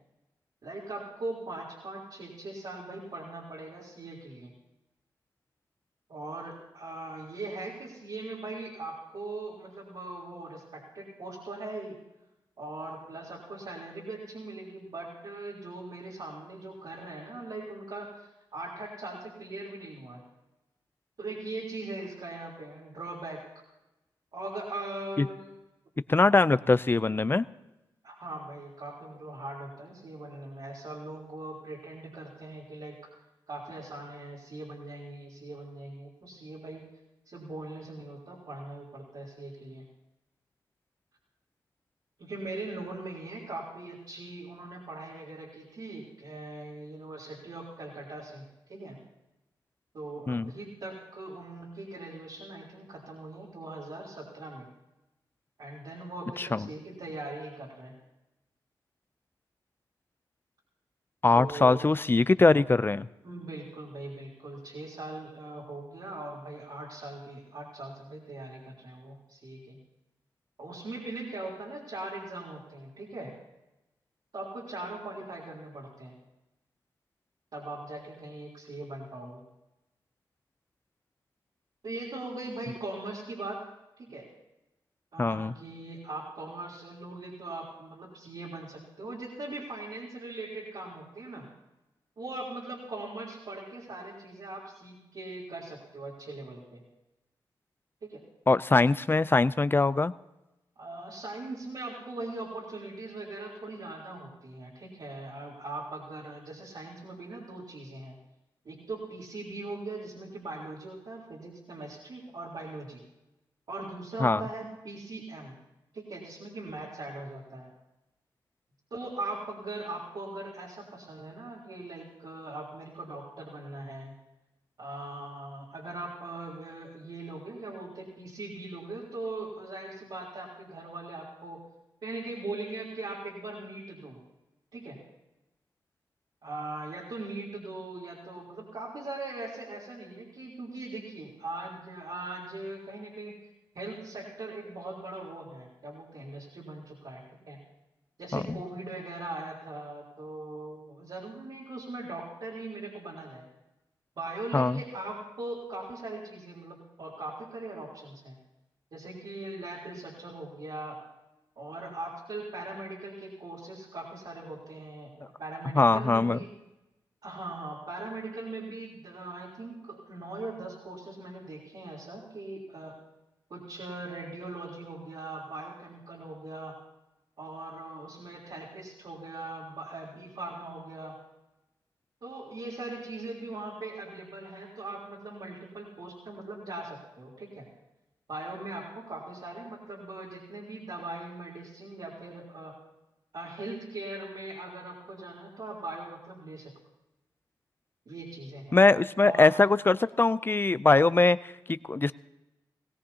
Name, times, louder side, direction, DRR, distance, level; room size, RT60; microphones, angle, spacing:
voice 1, 0.6-4.5 6.1-12.0 12.6-20.2 21.2-23.4 24.3-25.5 28.0-33.0 33.5-36.9 37.3-39.8 42.2-49.0 49.9-54.7 55.6-58.0 61.3-61.9 63.2-69.8 70.6-73.3 74.3-76.1 77.5-79.4 81.8-83.6 84.0-84.3 85.1-91.5 92.2-96.8 98.0-98.2 100.8-108.2 108.6-113.0 113.7-115.5 115.9-117.7 118.9-124.1 124.8-131.6 132.0-134.2 134.7-135.0 136.4-143.4 143.7-147.6 148.2-153.4 154.2-158.4 158.9-161.0 161.6-166.5 167.2-172.9 173.5-176.7 177.4-181.1 182.2-187.7 188.3-192.7 193.3-196.7 198.1-198.8 199.2-199.5, right 2 dB, 70° right, -5 dB, 3.7 m, -40 dB
voice 2, 26.1-27.5 50.3-50.5 56.4-56.7 61.2-63.1 85.2-85.5 98.5-100.1 114.2-114.4 148.3-148.6 154.5-154.8 165.7-166.4 198.7-202.1, left 3 dB, 25° left, 16 dB, 0.5 m, -22 dB
20.5 x 17.5 x 2.9 m, 0.99 s
cardioid pair, 75°, 9 cm